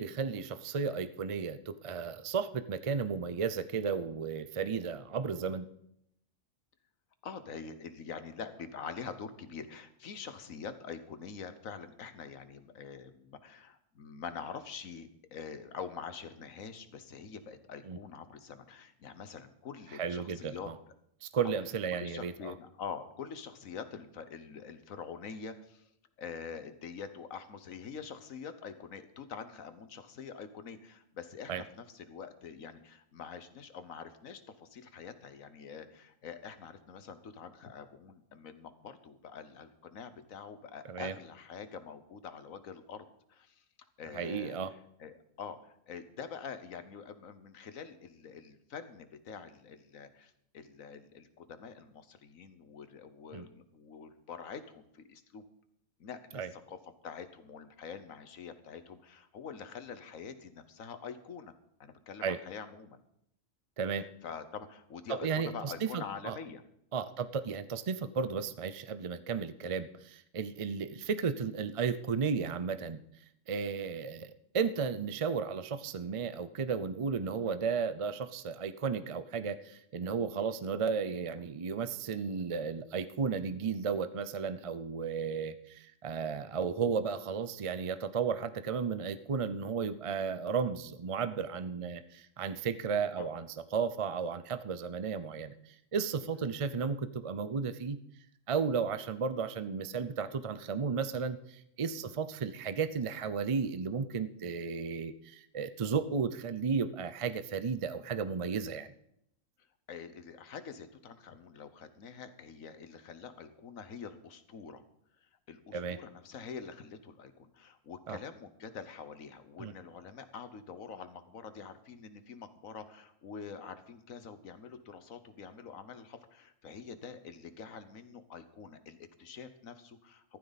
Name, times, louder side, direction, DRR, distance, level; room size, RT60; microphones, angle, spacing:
voice 1, 0.0-5.7 17.8-18.0 20.0-20.7 21.2-22.5 31.5-31.6 40.9-41.1 44.1-44.7 53.3-53.5 56.3-56.5 62.2-62.4 63.8-64.1 65.1-66.4 66.9-73.0 73.5-95.5 95.9-98.0 98.5-108.9 115.7-116.0 118.1-118.2 119.6-119.7, right 6 dB, 45° right, 12 dB, 0.4 m, -34 dB
voice 2, 7.2-20.7 21.4-21.5 21.9-25.9 26.2-43.0 43.3-43.6 44.0-44.6 45.0-55.4 56.0-56.8 57.0-61.5 61.8-63.0 64.2-66.6 73.6-73.7 93.2-93.3 102.0-102.2 109.9-114.8 115.5-130.4, left 6 dB, 90° left, 11 dB, 1.5 m, -45 dB
15.5 x 13.5 x 4.1 m, 0.74 s
omnidirectional pair, 1.4 m